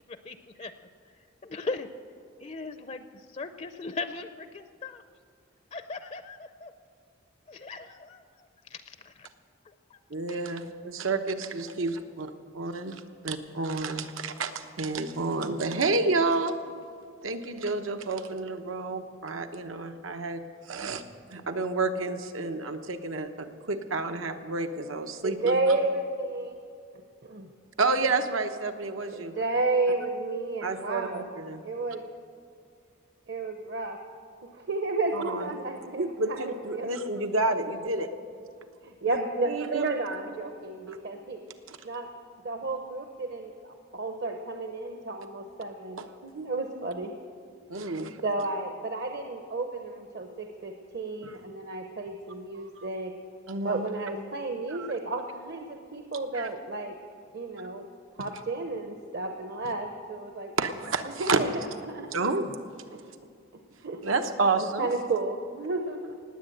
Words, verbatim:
right now. But it is like the circus never freaking stops. Yeah, the circus just keeps going on and on and on. But hey, y'all. Thank you, JoJo, for opening the room. I, you know, I had, I've been working and I'm taking a, a quick hour and a half break because I was sleeping. Oh yeah, that's right, Stephanie. It was you. Dang, I saw wow. it. It was, it was rough. um, but you, listen, you got it. You did it. Yep. No, you're not joking because it, not, the whole group didn't all start coming in until almost seven. It was funny. Mm. So I, but I didn't open her until six fifteen, and then I played some music. Mm-hmm. But when I was playing music, all kinds of people that like, you know, popped in and stuff and left. So it was like, oh, that's awesome. Kind of cool.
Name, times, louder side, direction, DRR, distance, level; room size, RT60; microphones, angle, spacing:
voice 1, 0.1-0.7 1.4-1.9 2.4-5.0 5.7-6.7 7.5-8.2 8.7-9.3 9.7-10.0 10.3-10.4, left 3 dB, 35° left, 10 dB, 0.5 m, -38 dB
voice 2, 10.1-16.6 17.2-21.0 21.3-25.6 27.8-29.4 30.6-31.6 35.1-35.6 35.9-38.1 39.0-39.9 40.9-41.0 41.7-41.8 46.0-46.1 47.7-48.2 51.2-51.4 52.6-52.9 53.5-53.9 54.7-54.9 56.3-56.5 58.2-58.3 60.6-61.4 62.1-62.6 64.0-64.9, right 3 dB, 85° right, 7 dB, 1.0 m, -30 dB
voice 3, 25.2-26.6 26.9-27.5 29.1-31.3 31.6-32.0 33.3-34.0 34.4-37.0 38.8-41.4 41.8-42.1 42.4-47.1 48.2-53.1 53.6-56.9 57.3-57.9 58.2-60.5 61.1-61.5 61.8-62.2 62.9-63.0 63.8-64.0 64.5-66.2, right 3 dB, 55° right, 5 dB, 0.9 m, -32 dB
19.0 x 8.3 x 7.9 m, 2.3 s
head